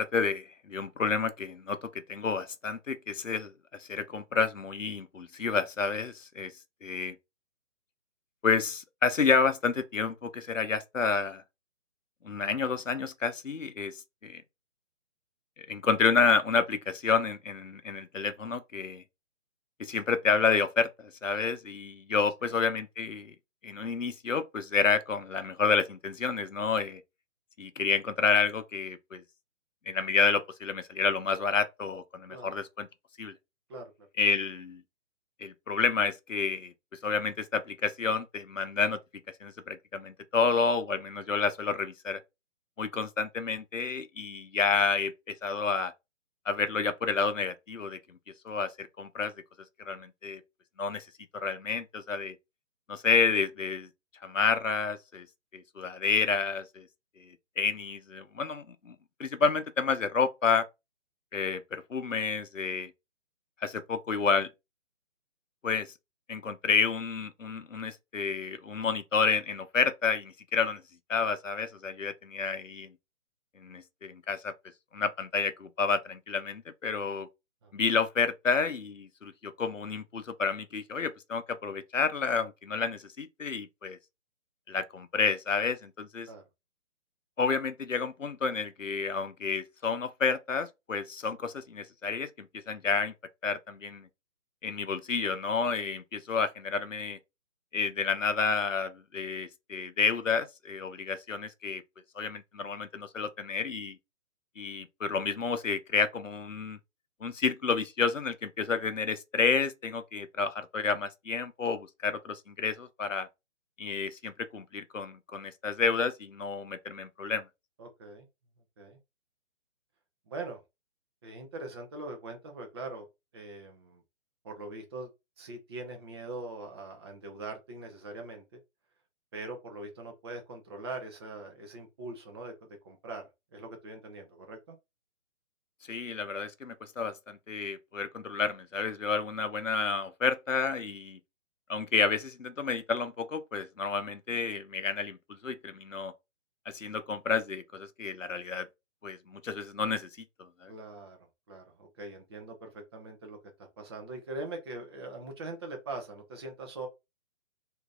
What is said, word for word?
Trate de de un problema que noto que tengo bastante, que es el hacer compras muy impulsivas, ¿sabes? Este, pues, hace ya bastante tiempo, ¿qué será? Ya hasta un año, dos años casi, este, encontré una una aplicación en en en el teléfono que que siempre te habla de ofertas, ¿sabes? Y yo, pues, obviamente, en un inicio, pues, era con la mejor de las intenciones, ¿no? Eh, si quería encontrar algo que, pues, en la medida de lo posible me saliera lo más barato o con el mejor Claro, descuento posible. claro, claro. El el problema es que, pues, obviamente, esta aplicación te manda notificaciones de prácticamente todo, o al menos yo la suelo revisar muy constantemente, y ya he empezado a a verlo ya por el lado negativo, de que empiezo a hacer compras de cosas que realmente, pues, no necesito realmente, o sea, de, no sé, de de chamarras, este, sudaderas, este, tenis, eh, bueno, mm, mm, principalmente temas de ropa, eh, perfumes, eh, hace poco igual pues, encontré un un un, este, un monitor en en oferta y ni siquiera lo necesitaba, ¿sabes? O sea, yo ya tenía ahí en en, este, en casa, pues, una pantalla que ocupaba tranquilamente, pero Ah, vi la oferta y surgió como un impulso para mí que dije: "Oye, pues, tengo que aprovecharla, aunque no la necesite", y, pues, la compré, ¿sabes? Entonces, claro, obviamente llega un punto en el que, aunque son ofertas, pues, son cosas innecesarias que empiezan ya a impactar también en mi bolsillo, ¿no? Eh, empiezo a generarme, eh, de la nada, de, este, deudas, eh, obligaciones que, pues, obviamente, normalmente no suelo tener y y, pues, lo mismo se crea como un un círculo vicioso en el que empiezo a tener estrés, tengo que trabajar todavía más tiempo, buscar otros ingresos para y eh, siempre cumplir con con estas deudas y no meterme en problemas. okey, okey. Bueno, es interesante lo que cuentas, porque claro, em, por lo visto sí tienes miedo a a endeudarte innecesariamente, pero por lo visto no puedes controlar esa ese impulso, ¿no?, de de comprar, es lo que estoy entendiendo, ¿correcto? Sí, la verdad es que me cuesta bastante poder controlarme, ¿sabes? Veo alguna buena oferta y aunque a veces intento meditarla un poco, pues normalmente me gana el impulso y termino haciendo compras de cosas que la realidad, pues muchas veces no necesito, ¿sabes? Claro, claro, ok, entiendo perfectamente lo que estás pasando y créeme que eh, a mucha gente le pasa, no te sientas solo.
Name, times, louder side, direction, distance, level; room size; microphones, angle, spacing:
voice 1, 0.0-3.5 3.8-6.5 6.8-7.2 8.4-11.4 12.2-14.4 15.7-19.0 19.8-23.3 23.6-27.0 27.6-29.2 29.9-32.9 33.2-33.3 34.2-34.8 35.4-36.7 37.0-39.0 39.4-42.2 42.8-45.9 46.5-48.2 48.4-49.3 49.8-50.4 50.8-51.1 51.3-52.4 52.9-53.9 54.2-55.3 55.5-56.9 57.2-58.9 59.2-60.7 61.3-62.9 63.6-64.5 65.6-65.9 66.3-70.8 71.1-72.9 73.6-74.5 74.9-77.3 77.7-84.0 84.7-86.3 87.4-93.1 93.4-94.1 94.6-97.2 97.7-101.8 102.2-104.0 104.6-106.8 107.2-113.3 113.8-117.5 135.9-141.2 141.7-146.1 146.7-148.7 149.0-150.1 150.4-150.7, left 5 dB, 85° left, 0.8 m, -30 dB
voice 2, 33.7-34.1 77.6-77.8 86.3-86.4 117.8-118.3 118.8-119.0 120.3-120.6 121.2-123.1 123.3-124.0 124.4-125.1 125.4-128.6 129.3-134.8 150.7-151.2 151.5-156.9, right 2 dB, 20° right, 0.7 m, -42 dB
3.0 x 2.8 x 3.6 m
figure-of-eight pair, 140°, 38 cm